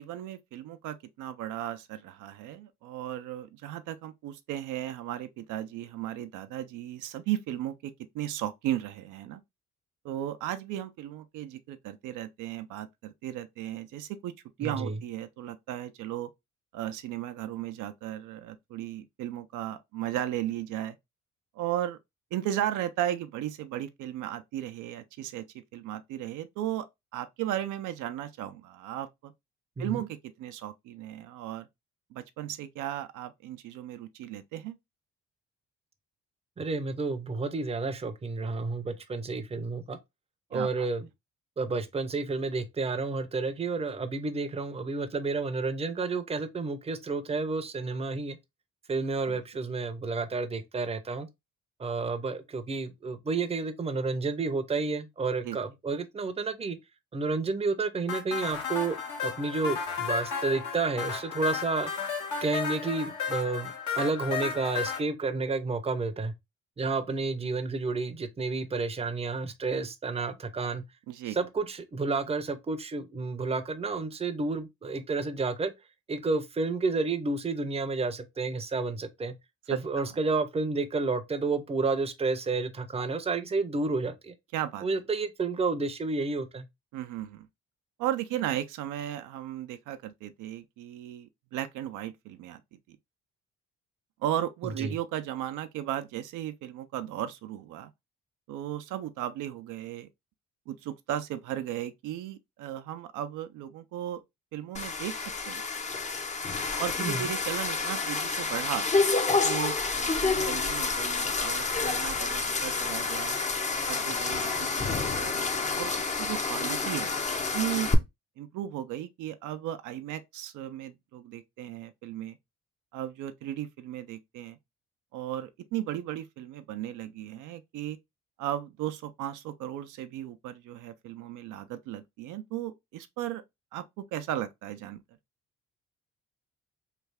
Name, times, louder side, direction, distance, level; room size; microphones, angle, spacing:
voice 1, 0.0-9.4 10.0-14.3 14.6-16.3 16.7-21.0 21.6-22.0 22.3-25.4 25.7-26.9 27.1-29.3 29.8-31.7 32.1-34.8 40.5-40.9 49.3-49.4 55.4-55.6 71.1-71.4 79.7-79.8 84.5-84.8 86.9-87.5 88.0-92.6 94.2-97.9 98.5-100.1 100.7-104.2 104.5-105.1 105.5-105.6 106.8-108.9 109.4-113.4 113.9-115.4 115.8-117.2 117.5-117.9 118.4-122.4 122.9-124.6 125.1-128.0 128.4-133.4 133.7-135.0, right 12 dB, 85° right, 0.5 m, -35 dB
voice 2, 14.6-15.0 29.8-30.1 36.6-40.0 40.5-41.0 41.6-48.4 48.9-51.3 51.8-56.8 57.1-59.0 59.2-61.9 62.4-66.3 66.8-70.8 71.3-75.7 76.1-79.3 79.7-84.3 84.8-86.7 94.8-94.9 107.0-107.2, right 3 dB, 20° right, 0.6 m, -30 dB
sound 1, 58.1-65.0, left 6 dB, 80° left, 1.4 m, -33 dB
sound 2, 104.7-117.9, left 4 dB, 25° left, 0.5 m, -29 dB
3.2 x 2.3 x 3.3 m
cardioid pair, 90°, 30 cm